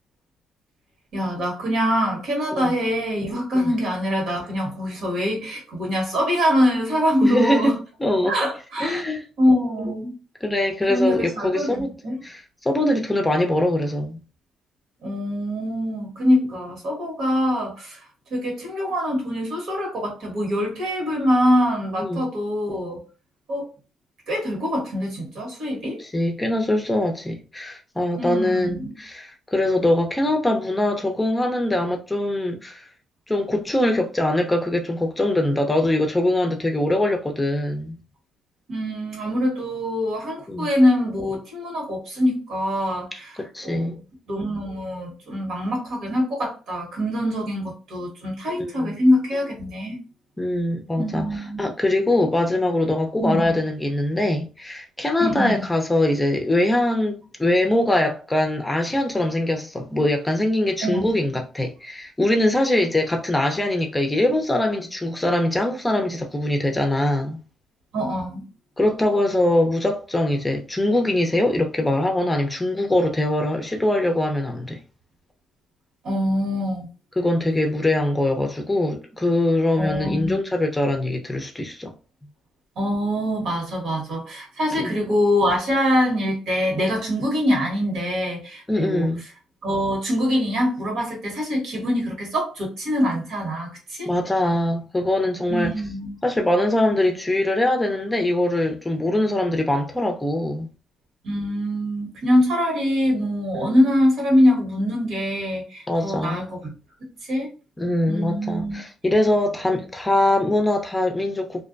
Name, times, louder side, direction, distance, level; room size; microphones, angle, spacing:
voice 1, 1.1-7.8 8.3-9.0 9.4-10.1 10.9-12.2 15.0-23.0 23.5-23.7 24.3-26.0 28.2-29.0 38.7-44.0 44.3-50.0 51.0-51.6 53.2-53.5 55.2-55.7 60.8-61.1 67.9-68.4 76.0-76.9 79.8-80.4 82.7-89.1 89.6-94.1 95.5-96.2 101.2-106.7 107.2-107.5 108.1-108.8, equal, 75° right, 1.4 m, -24 dB
voice 2, 7.2-7.7 8.0-8.4 8.8-9.2 9.8-10.0 10.4-11.9 12.2-14.2 22.0-22.3 26.0-32.8 33.3-38.0 40.5-40.7 43.4-44.0 48.5-48.9 50.4-67.4 68.8-74.8 77.2-81.9 84.8-84.9 88.7-89.2 94.1-95.7 96.2-100.7 103.5-103.7 105.9-106.4 107.8-111.7, left 1 dB, 15° left, 0.5 m, -22 dB
2.5 x 2.1 x 2.5 m
cardioid pair, 80°, 0 cm